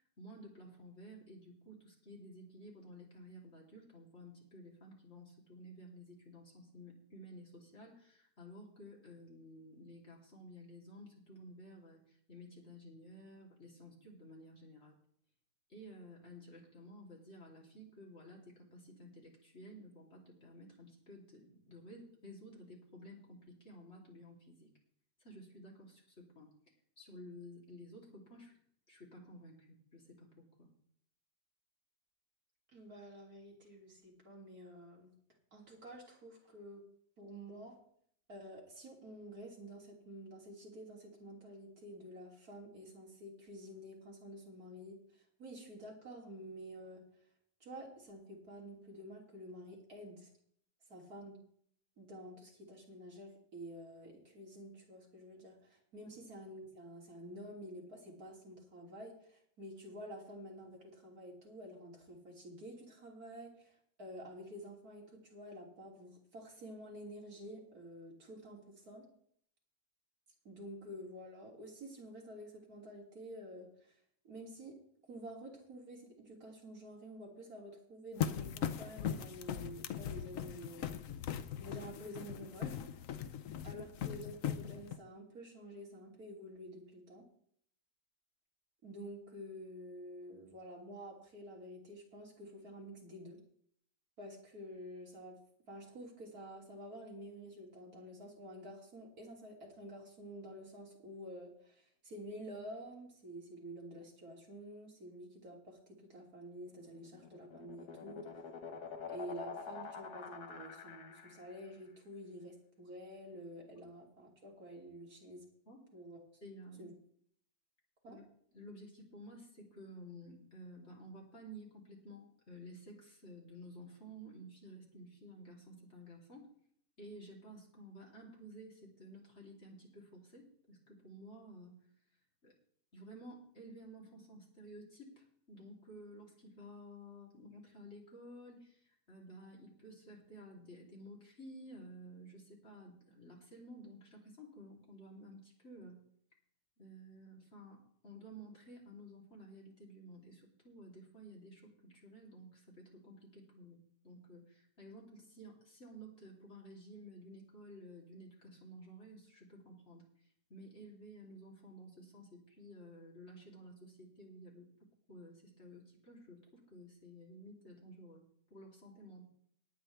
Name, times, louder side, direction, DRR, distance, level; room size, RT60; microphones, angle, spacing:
voice 1, 0.2-15.0 15.7-24.7 25.2-26.5 27.0-28.5 28.9-30.7 56.0-56.1 83.7-83.9 115.7-115.8 116.4-116.9 118.1-118.2 118.5-126.5 127.0-131.8 132.4-132.5 132.9-146.0 146.8-153.8 154.0-160.1 160.5-164.7 165.1-168.2 168.5-169.2, equal, 45° left, -3 dB, 3.4 m, -53 dB
voice 2, 32.7-35.1 35.5-36.9 37.2-37.8 38.3-47.1 47.6-50.3 50.9-51.4 52.0-63.7 64.0-69.1 70.5-74.0 74.2-74.8 75.1-81.0 81.6-82.9 83.6-87.2 88.8-93.4 94.2-95.4 95.7-108.3 109.1-115.4 115.9-116.2 116.8-116.9 118.0-118.2, equal, 70° right, -2 dB, 3.5 m, -50 dB
sound 1, 78.2-85.0, left 9 dB, 65° left, 1.0 m, -40 dB
sound 2, 106.9-111.7, left 5 dB, 80° left, 1.5 m, -47 dB
19.0 x 8.8 x 3.4 m, 0.64 s
omnidirectional pair, 1.7 m